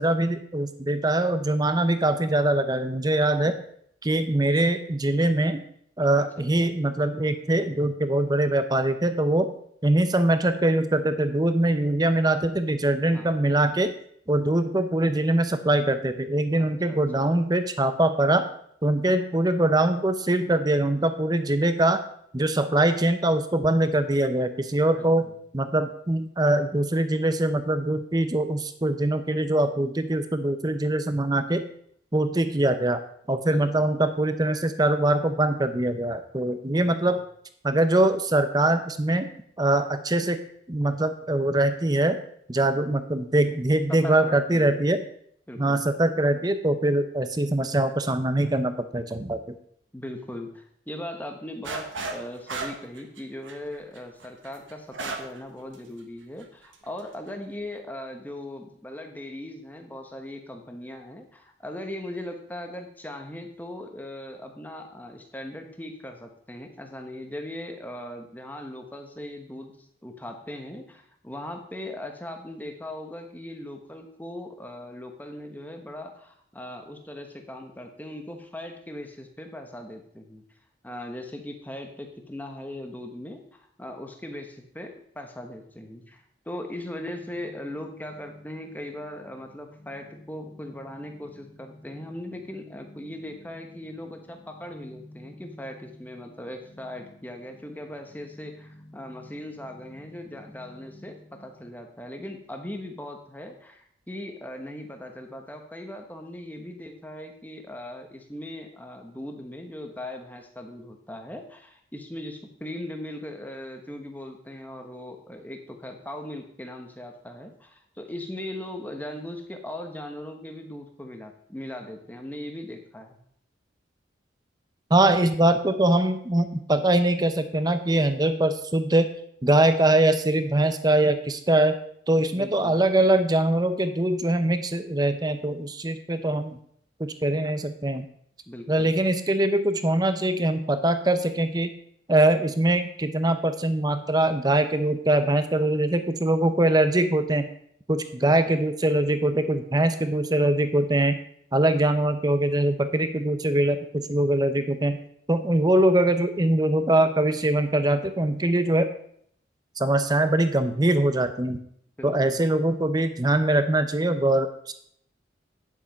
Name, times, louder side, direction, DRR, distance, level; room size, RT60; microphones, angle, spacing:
voice 1, 0.0-3.5 4.0-5.6 6.0-9.5 9.8-13.9 14.3-18.5 18.8-22.0 22.3-25.3 25.5-31.6 32.1-33.0 33.3-37.2 37.6-39.3 39.6-40.4 40.7-42.2 42.5-45.0 45.6-49.4 124.9-129.1 129.4-131.8 132.1-136.6 137.0-138.1 138.7-141.7 142.1-147.5 147.9-151.2 151.5-155.0 155.3-158.9 159.8-161.6 162.0-164.7, right 1 dB, 20° right, 10 dB, 0.7 m, -23 dB
voice 2, 6.4-6.7 13.1-13.4 16.6-17.3 24.9-25.3 33.5-33.6 36.8-37.2 43.9-44.8 45.5-45.8 49.9-80.4 80.8-123.2 132.3-132.8 138.5-138.9 148.1-148.5 162.0-162.4, left 1 dB, 10° left, 4 dB, 1.1 m, -39 dB
sound 1, 51.6-52.2 52.5-55.4 55.7-55.8 56.4-56.7, right 3 dB, 85° right, 1.5 m, -34 dB
metallic drone, 87.0-101.7, left 1 dB, 50° left, 1.2 m, -51 dB
10.0 x 7.3 x 5.2 m, 0.66 s
head